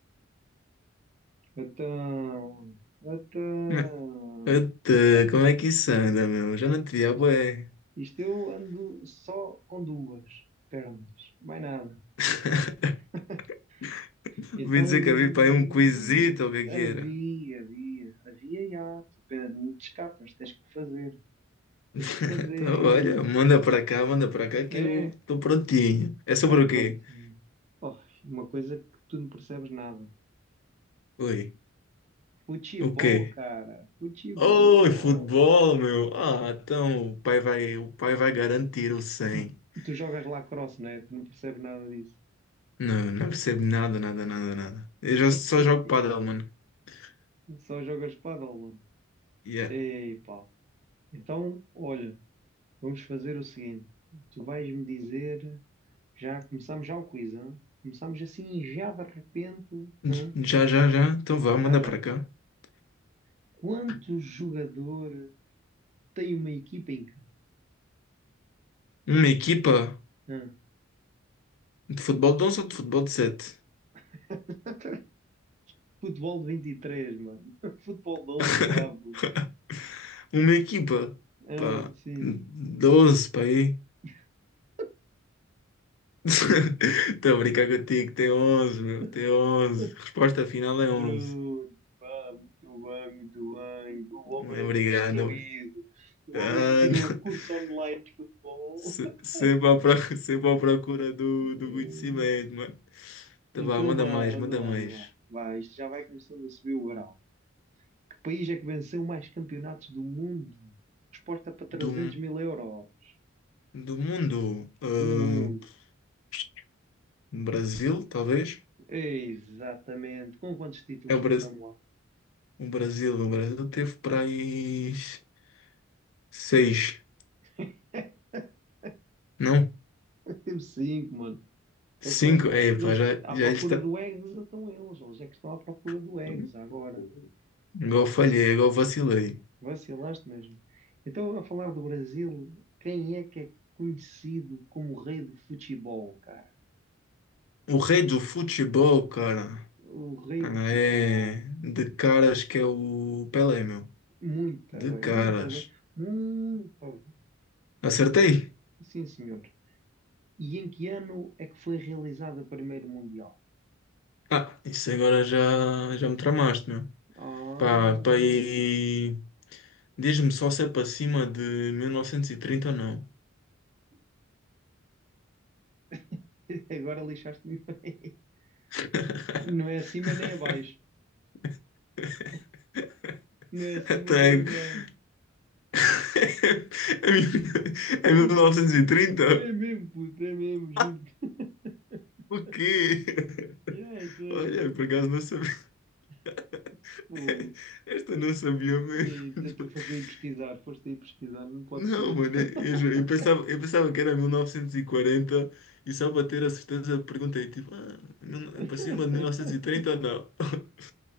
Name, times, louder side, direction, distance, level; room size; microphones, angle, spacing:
voice 1, 1.6-4.6 7.1-7.2 8.0-10.4 10.7-12.0 13.1-13.9 14.3-16.3 16.7-19.0 19.3-21.2 22.0-23.1 24.7-25.1 26.5-27.3 27.8-28.8 29.1-30.1 32.5-35.3 39.3-39.5 39.8-42.1 45.3-45.7 47.5-48.8 49.7-50.5 51.1-52.2 52.8-53.8 54.1-55.6 56.2-60.3 61.6-62.0 63.6-65.3 66.2-67.2 70.3-70.6 73.9-75.0 76.0-79.2 81.5-82.3 84.0-84.2 84.8-84.9 89.0-89.1 89.8-89.9 90.8-91.7 92.0-99.5 101.4-102.3 103.6-107.2 108.2-110.7 111.3-113.1 114.9-115.7 118.9-121.7 127.6-128.5 128.8-129.0 130.3-131.4 132.0-132.4 132.8-133.0 133.2-137.1 139.6-143.5 143.8-146.4 149.5-151.4 154.2-155.6 156.0-157.1 158.9-159.5 160.4-163.3 167.2-168.4 175.9-176.2 176.5-178.2 179.4-180.7 182.3-182.4 183.5-184.9 188.1-188.5 189.3-191.0 191.4-192.0 192.5-192.6 193.7-194.6 197.1-197.5 199.0-202.8 203.2-203.3 208.5-209.9, right 2 dB, 35° right, 0.4 m, -36 dB
voice 2, 4.5-7.7 12.2-13.0 13.8-14.1 14.4-17.0 21.9-26.9 31.2-31.5 32.8-33.2 34.4-39.5 42.8-46.4 46.9-47.0 49.5-49.7 60.0-62.2 69.1-69.9 71.9-73.5 78.4-78.9 79.1-81.1 81.6-81.9 82.2-83.8 86.2-89.8 90.2-91.2 94.4-95.4 96.3-97.1 99.0-99.1 99.4-103.2 103.5-105.1 111.8-112.1 113.7-115.5 116.3-116.5 117.3-118.6 121.1-121.5 122.6-125.2 126.3-127.0 129.4-129.8 132.0-133.8 136.3-136.5 137.0-137.1 137.7-139.4 147.7-149.6 150.4-153.9 154.7-155.6 157.8-158.5 164.3-166.9 167.6-169.2 170.0-173.0 178.7-179.5 180.0-180.2 180.5-180.6 181.4-181.6 182.0-182.4 182.7-183.2 183.7-184.9 185.7-189.4 190.8-190.9 192.3-195.6 196.3-197.0 197.3-199.5 199.8-199.9 201.8-205.5 205.9-210.9, left 5 dB, 75° left, 0.4 m, -25 dB
3.3 x 2.1 x 2.3 m
head